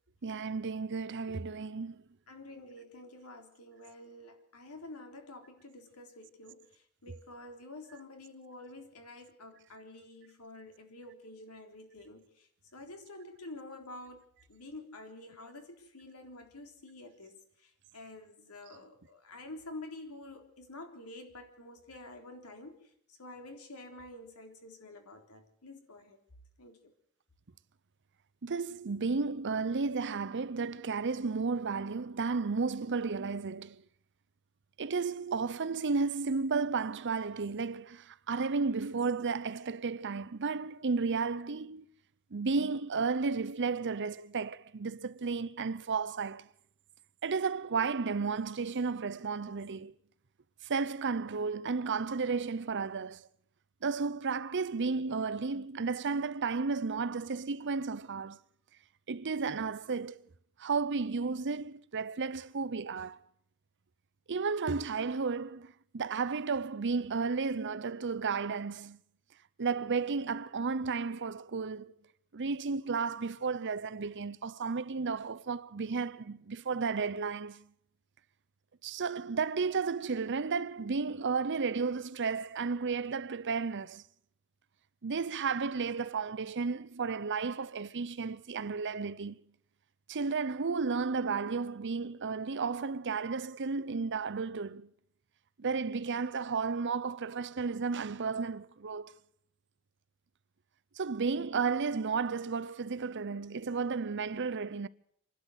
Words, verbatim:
Yeah, I'm doing good. How you doing? I'm doing great. Thank you for asking. Well, I have another topic to discuss with you because you are somebody who always arrive up early for every occasion or everything. So I just wanted to know about being early. How does it feel and what you see at this? As uh, I am somebody who is not late but mostly arrive on time. So I will share my insights as well about that. Please go ahead. Thank you. This being early is a habit that carries more value than most people realize it. It is often seen as simple punctuality, like arriving before the expected time. But in reality, being early reflects the respect, discipline, and foresight. It is a quiet demonstration of responsibility, self control, and consideration for others. Those who practice being early understand that time is not just a sequence of hours, it is an asset. How we use it reflects who we are. Even from childhood, the habit of being early is nurtured through guidance, like waking up on time for school, reaching class before the lesson begins, or submitting the homework behind, before the deadlines. So that teaches the children that being early reduces stress and creates the preparedness. This habit lays the foundation for a life of efficiency and reliability. Children who learn the value of being early often carry the skill in the adulthood, where it becomes a hallmark of professionalism and personal growth. So, being early is not just about physical presence, it's about the mental readiness.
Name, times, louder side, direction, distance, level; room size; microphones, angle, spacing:
voice 1, 0.2-2.0 28.4-33.8 34.8-41.9 42.3-46.5 47.2-49.9 50.6-53.3 53.8-58.4 59.1-60.3 60.6-63.2 64.3-69.0 69.6-72.0 72.3-77.7 78.8-84.0 85.0-89.4 90.1-94.9 95.6-99.2 101.0-104.9, right 4 dB, 55° right, 0.7 m, -33 dB
voice 2, 2.3-26.2 26.6-26.9, left 2 dB, 85° left, 3.7 m, -49 dB
27.0 x 12.0 x 8.0 m
head